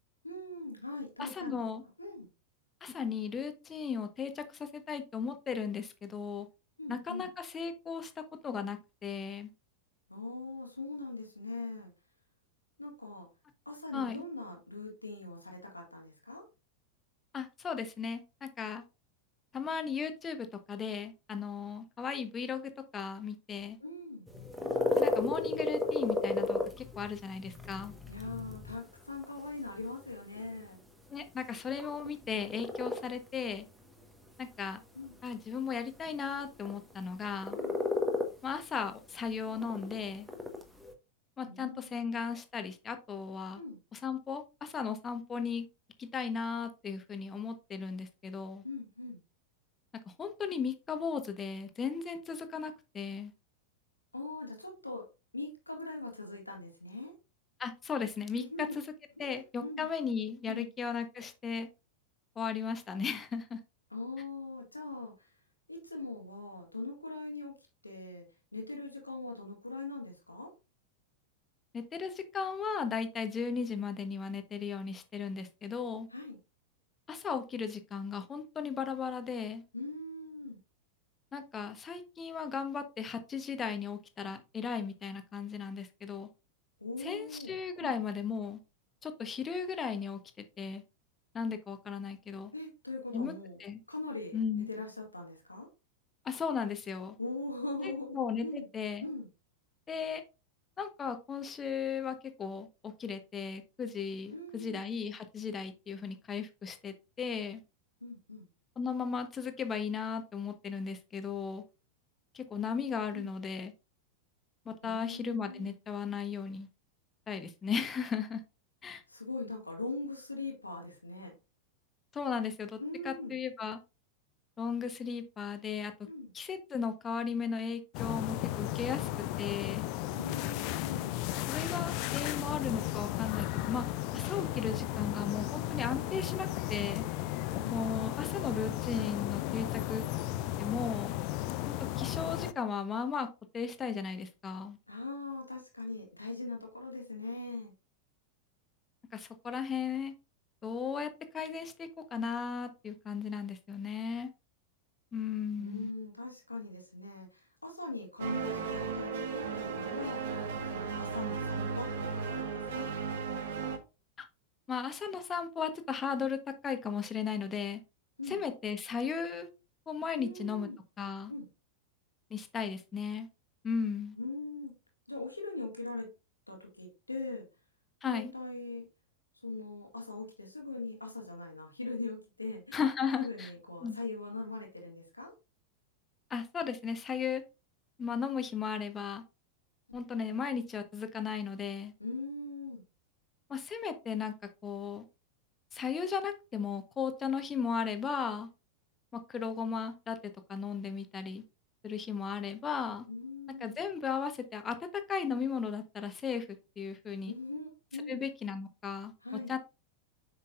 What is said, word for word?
うん、はい、どうされます朝のか？うん。朝にルーチンを定着させたいと思ってるんですけど、なかうんうん。なか成功したことがなくて。ああ、そうなんですね。なんか、朝にはい。どんなルーティンをされたかったんですか？あ、そうですね。なんか、たまに YouTube とかで、あの、可愛い Vlog とか見てうん。で、なんかモーニングルーティンみたいな動画結構あるじゃないですか。いや、たくさん可愛いのありますよね。ね、なんかそれも見て影響されて、なんか、あ、自分もやりたいなって思ったのが、ま、朝、白湯を飲んでま、ちゃんと洗顔したりして、あとはうん。お散歩朝のお散歩に行きたいなっていう風に思ってるんですけどうんうん。なんかほんとに三日坊主で全然続かなくて。ああ、じゃ、ちょっとみっかぐらいは続いたんですね。あ、そうですね。みっかうん。続けて、よっかうん。めにやる気をなくして終わりましたね。ああ、じゃあ、いつもはどのくらいに起きて、寝てる時間はどのくらいなんですか？寝てる時間はだいたいじゅうにじまでには寝てるようにしてるんですけど、はい。朝起きる時間がほんとにバラバラでうーん。なんか最近は頑張ってはちじ台に起きたら偉いみたいな感じなんですけど、お先お。週ぐらいまでも、ちょっと昼ぐらいに起きてて、なんでかわからないけど、え、ということはも眠くてう、かなり寝うん。てらっしゃったんですか？あ、そうなんですよ。お結お。構寝てうん、て、うん。で、なんか今週は結構起きれて、くうじくじーん。台、はちじ台っていう風に回復してってうんうん。このまま続けばいいなって思ってるんですけど、結構波があるので、まうーた昼までん。寝ちゃわないようにたいですね。すごいなんかロングスリーパーですね。そうなんですよ。どうっちかってーん。言えば、ロングスリーパーで、あとうん。季節の変わり目の影響も結構受けやすくてそれが原因もあるのかわかんないけど、ま、朝起きる時間がもうほんとに安定しなくて、もう朝のルーチンの定着ってもう、ほんと起床時間はまあまあ固定したいじゃないですか。ああ、確かに大事なところですね。なんかそこら辺、どうやって改善していこうかなっていう感じなんですよね。うーん。うーん、確かにですね。朝に体を整えるっていうのは、朝の散歩っていうことなんですか？あ、ま、朝の散歩はちょっとハードル高いかもしれないので、うん。せめて白湯を毎う日飲むとーん。かうん。にしたいですね。うん。うーん。じゃあお昼に起きられた時って、だいはい。たいその朝起きてすぐに朝じゃないな、昼に起きて、すぐにこううん。白湯を飲まれてるんですか？あ、そうですね。白湯、ま、飲む日もあれば、ほんとね、毎日は続かないのでうーん。ま、せめてなんかこう、白湯じゃなくても紅茶の日もあれば、ま、黒ごまラテとか飲んでみたりする日もあれば、うーなんかん。全部合わせて温かい飲み物だったらセーフっていう風うにん、うん。するべきなのか、もうちゃ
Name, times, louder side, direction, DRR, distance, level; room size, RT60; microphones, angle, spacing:
voice 1, 0.2-1.7 2.0-2.3 6.8-7.3 10.1-11.9 12.8-13.3 13.7-16.4 23.8-24.3 28.1-30.8 35.0-35.1 37.5-37.7 41.5-42.2 43.6-43.8 48.6-49.2 54.1-55.0 55.3-57.1 58.3-58.7 59.2-59.9 60.5-60.7 63.9-65.1 65.7-67.6 67.8-68.3 68.5-70.5 76.1-76.4 79.7-80.6 86.8-88.0 92.5-93.6 93.9-95.7 97.2-98.7 99.0-99.3 104.3-104.8 108.0-108.5 113.1-113.3 114.8-115.7 119.1-121.3 122.8-123.4 126.1-126.3 130.1-131.2 144.9-147.7 155.6-160.2 160.7-162.9 168.2-168.4 170.1-170.8 171.3-171.5 174.2-174.7 175.1-176.1 176.5-177.5 178.0-178.9 179.4-182.8 183.2-185.3 192.0-192.8 203.1-203.8 207.3-208.2 209.2-209.5, left 2 dB, 85° left, 2 dB, 2.0 m, -41 dB
voice 2, 1.2-1.8 2.8-6.5 6.9-8.1 8.4-9.5 13.9-14.2 17.3-18.8 19.5-23.8 25.0-27.9 31.1-33.7 34.4-34.8 35.2-37.6 38.4-40.3 41.4-43.6 43.9-45.7 46.0-48.6 50.1-53.3 57.6-58.4 58.7-58.8 59.2-61.7 62.4-63.6 71.7-76.1 77.1-79.6 81.3-86.3 87.0-88.6 89.0-90.2 90.6-90.8 91.3-92.5 93.1-93.3 93.6-93.8 94.3-94.7 96.2-97.2 97.8-99.0 99.9-100.2 100.8-107.6 108.8-111.6 112.3-113.7 114.6-116.7 117.3-118.4 118.8-119.0 122.1-122.8 123.0-123.8 124.6-126.1 126.3-129.1 129.4-129.9 131.5-133.9 134.1-137.0 137.7-140.1 140.6-141.1 141.6-143.3 143.5-144.8 149.1-150.1 150.6-154.3 155.1-155.9 164.7-167.8 168.3-169.5 169.9-170.7 171.0-171.3 172.3-173.3 173.6-174.2 178.0-178.3 182.7-183.5 183.8-184.0 186.3-187.4 188.0-189.2 189.9-191.9 193.5-194.3 194.6-195.0 195.7-198.5 199.1-201.4 201.8-203.1 203.6-207.3 208.1-209.1 209.5-209.6, left 6 dB, 20° left, 7 dB, 1.2 m, -36 dB
sound 1, 24.3-40.9, left 2 dB, 5° right, 1.3 m, -35 dB
sound 2, 127.9-142.5, left 16 dB, 45° left, 0.4 m, -35 dB
sound 3, 158.2-163.8, right 5 dB, 60° right, 1.1 m, -35 dB
7.7 x 6.0 x 2.5 m, 0.28 s
figure-of-eight pair, 90°, 0 cm